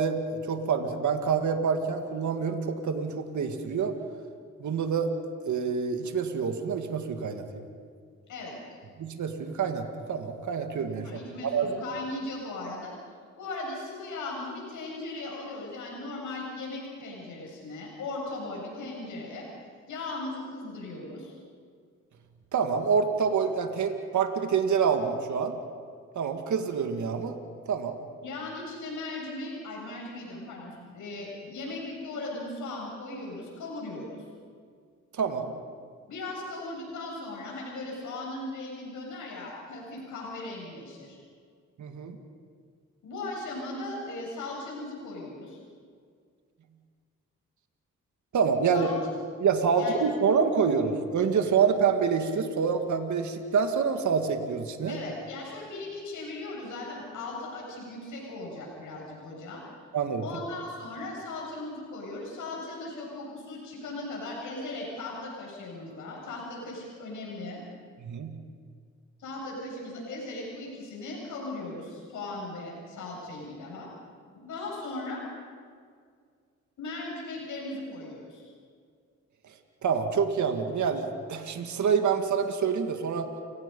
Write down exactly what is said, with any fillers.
Çok farklı. Ben kahve yaparken kullanmıyorum. Çok tadını çok değiştiriyor. Bunda da e, içme suyu olsun değil mi? İçme suyu kaynatayım. Evet. İçme suyunu kaynattım. Tamam. Kaynatıyorum yani. İçme suyu kaynayacak bu arada. Bu arada sıvı yağımızı bir tencereye alıyoruz. Yani normal yemek tenceresine, orta boy bir tencereye yağımızı kızdırıyoruz. Tamam. Orta boy, yani te, farklı bir tencere aldım şu an. Tamam. Kızdırıyorum yağımı. Tamam. Yağın içine mercimek, ay mercimek dedim pardon. E, yemeklik doğradığımız soğanı koyuyoruz, kavuruyoruz. Tamam. Biraz kavurduktan sonra hani böyle soğanın rengi döner ya, hafif kahverengileşir. Hı hı. Bu aşamada e, salçamızı koyuyoruz. Tamam yani salça, ya salçayı yani, sonra mı koyuyoruz? Önce soğanı pembeleştiriyoruz, sonra pembeleştikten sonra mı salça ekliyoruz içine? Evet. Yani şöyle bir iki çeviriyoruz zaten altı açık yüksek olacak birazcık ocağı. Anladım. Ondan sonra salçamızı koyuyoruz. Salça da şu kokusu çıkana kadar ezerek tahta kaşığımızla, tahta kaşık önemli. Hı hı. Tahta kaşığımızla ezerek bu ikisini kavuruyoruz. Soğan ve salçayı bir daha. Daha sonra mercimeklerimizi koyuyoruz. Tamam, çok iyi anladım. Yani şimdi sırayı ben sana bir söyleyeyim de sonra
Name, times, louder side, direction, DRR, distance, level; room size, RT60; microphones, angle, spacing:
voice 1, 0.0-3.9 4.6-5.1 5.5-7.6 9.0-11.2 11.5-11.7 22.5-25.5 26.2-27.4 27.7-28.0 35.1-35.5 41.8-42.2 48.3-48.9 49.4-55.0 59.9-60.3 68.0-68.3 79.8-83.3, right 6 dB, 75° right, 6 dB, 2.1 m, -27 dB
voice 2, 11.0-12.9 13.4-19.5 19.9-21.3 28.2-34.2 36.1-41.2 43.0-45.6 48.7-48.9 49.7-50.0 54.9-59.6 60.2-67.6 69.2-73.9 74.3-75.2 76.8-78.4, left 2 dB, 90° left, -2 dB, 7.3 m, -38 dB
29.5 x 17.5 x 5.5 m, 2.1 s
cardioid pair, 55°, 30 cm